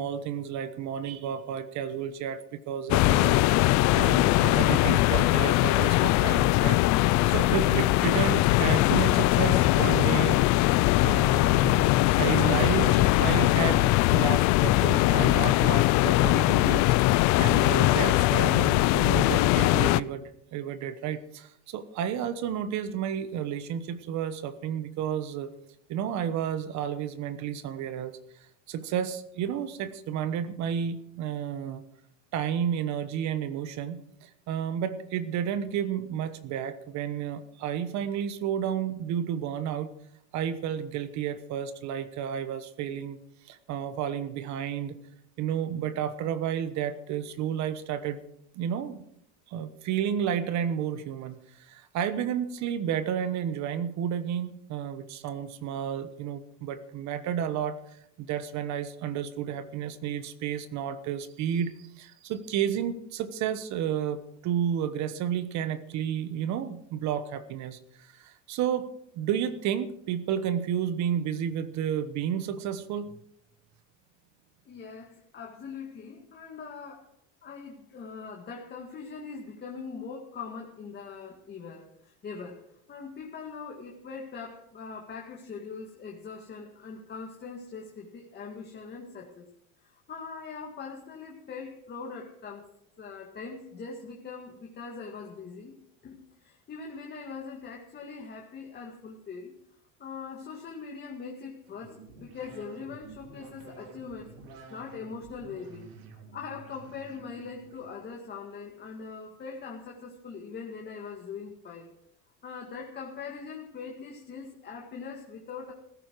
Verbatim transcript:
small things like morning walk or casual chats because it so it, it didn't actually success they realized I had lost control and not my productivity that's exactly what what did right. So I also noticed my relationships were suffering because uh, you know I was always mentally somewhere else. Success, you know sex demanded my uh, time, energy and emotion, um, but it didn't give much back. When uh, I finally slowed down due to burnout, I felt guilty at first, like uh, I was failing, uh, falling behind, you know but after a while that uh, slow life started, you know uh, feeling lighter and more human. I began to sleep better and enjoying food again, uh, which sounds small, you know, but mattered a lot. That's when I s- understood happiness needs space, not uh, speed. So chasing success uh, too aggressively can actually, you know, block happiness. So, do you think people confuse being busy with uh, being successful? Yes, absolutely. And uh, I uh, that confusion is becoming more common in the ever ever. And people now equate pap- uh, package schedules, exhaustion, and constant stress with the ambition and success. I have personally felt proud at times, uh, times just become because I was busy, even when I wasn't actually happy or fulfilled. Uh, social media makes it worse because everyone showcases achievements, not emotional well-being. I have compared my life to others online and uh, felt unsuccessful even when I was doing fine. Uh, that comparison quietly steals happiness without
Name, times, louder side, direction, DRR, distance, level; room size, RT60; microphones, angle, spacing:
voice 1, 0.0-6.8 7.2-10.4 11.0-11.9 12.2-25.5 25.9-28.2 28.7-31.9 32.3-39.9 40.3-43.2 43.4-44.9 45.4-48.2 48.5-49.0 49.5-57.8 58.3-68.9 69.2-73.1, right 9 dB, 55° right, 12 dB, 1.2 m, -31 dB
sound 1, 2.9-20.0, left 19 dB, 55° left, 0.5 m, -21 dB
voice 2, 74.7-77.1 77.4-82.6 82.9-89.4 89.8-92.7 93.0-95.7 96.0-99.5 100.0-104.3 104.7-105.9 106.3-111.9 112.4-115.7, left 5 dB, 30° left, 0 dB, 2.0 m, -41 dB
sound 2, 101.6-108.0, right 4 dB, 75° right, 3.6 m, -50 dB
16.5 x 14.0 x 4.7 m, 0.75 s
cardioid pair, 145°, 34 cm